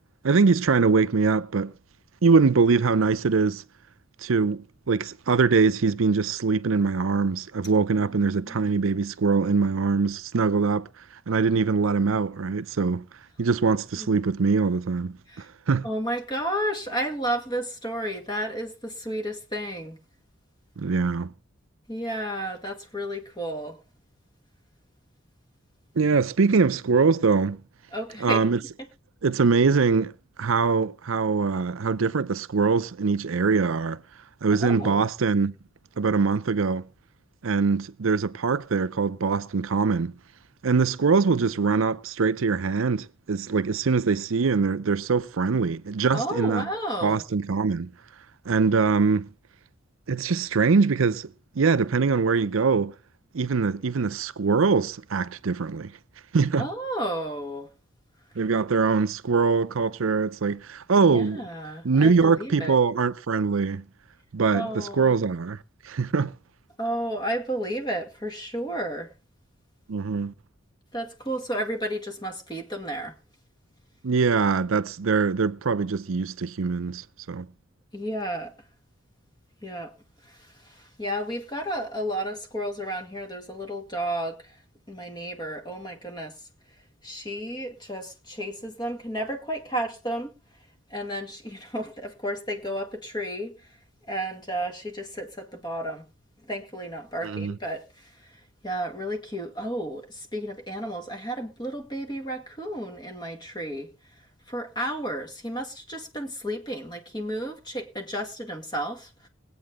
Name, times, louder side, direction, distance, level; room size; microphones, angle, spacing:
voice 1, 0.2-1.7 2.2-3.6 4.2-10.9 11.3-13.0 13.4-15.2 15.7-15.9 20.8-21.3 26.0-27.6 28.2-28.6 29.2-30.1 30.4-34.0 34.4-35.5 36.0-36.9 37.4-40.1 40.6-46.7 47.0-47.9 48.5-49.3 50.1-52.9 53.3-55.9 56.3-56.7 58.4-61.4 61.8-63.8 64.3-65.6 65.8-66.3 69.9-70.3 74.0-77.5 97.2-97.6, right 4 dB, 80° right, 0.6 m, -23 dB
voice 2, 8.0-8.7 13.9-14.2 15.3-15.5 15.8-20.0 21.9-23.8 27.9-28.5 28.8-28.9 34.5-35.0 46.1-47.2 56.6-57.7 61.0-62.8 64.5-65.1 66.8-69.1 70.9-73.2 77.9-78.5 79.6-79.9 80.3-84.6 84.9-86.4 87.0-90.3 90.9-93.6 94.1-96.0 96.5-98.1 98.6-103.9 104.5-109.3, right 1 dB, 20° left, 2.0 m, -32 dB
21.0 x 8.6 x 3.6 m
head